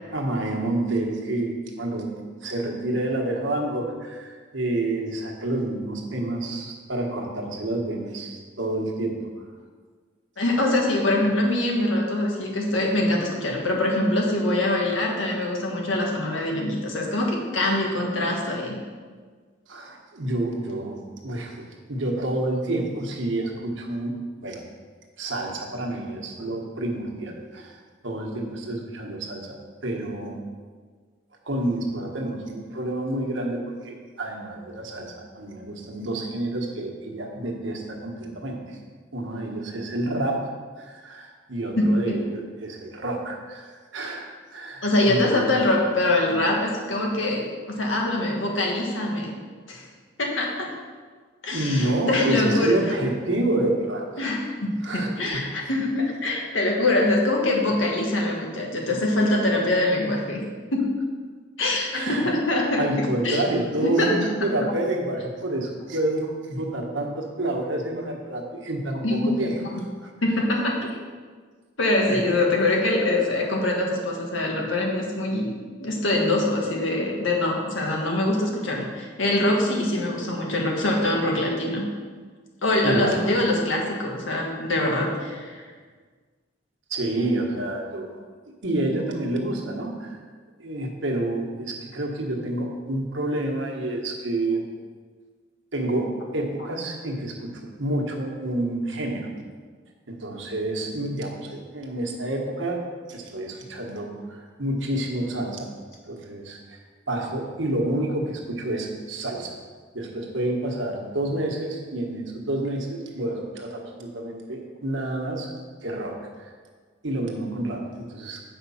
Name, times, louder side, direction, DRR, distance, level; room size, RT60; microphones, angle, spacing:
voice 1, 0.1-9.2 19.7-24.6 25.2-27.8 28.0-30.4 31.4-38.8 39.1-40.5 40.8-45.5 51.5-54.1 54.8-55.4 61.9-62.3 62.7-69.5 70.0-70.1 72.1-72.2 82.8-83.2 86.9-88.1 88.6-90.2 90.6-94.6 95.7-99.3 100.1-102.8 103.1-105.7 106.1-106.8 107.1-109.5 109.9-115.5 115.8-116.5 117.0-118.4, right 1 dB, 80° right, 0 dB, 1.4 m, -29 dB
voice 2, 10.4-18.8 41.8-42.2 44.8-49.3 49.7-49.9 50.2-50.7 51.4-53.0 54.2-60.4 60.7-60.9 61.6-63.4 63.8-64.1 64.4-64.7 69.0-69.4 70.2-71.0 71.8-75.5 75.8-81.8 82.6-85.6, left 1 dB, 90° left, -1 dB, 1.7 m, -24 dB
8.1 x 5.5 x 5.6 m, 1.5 s
head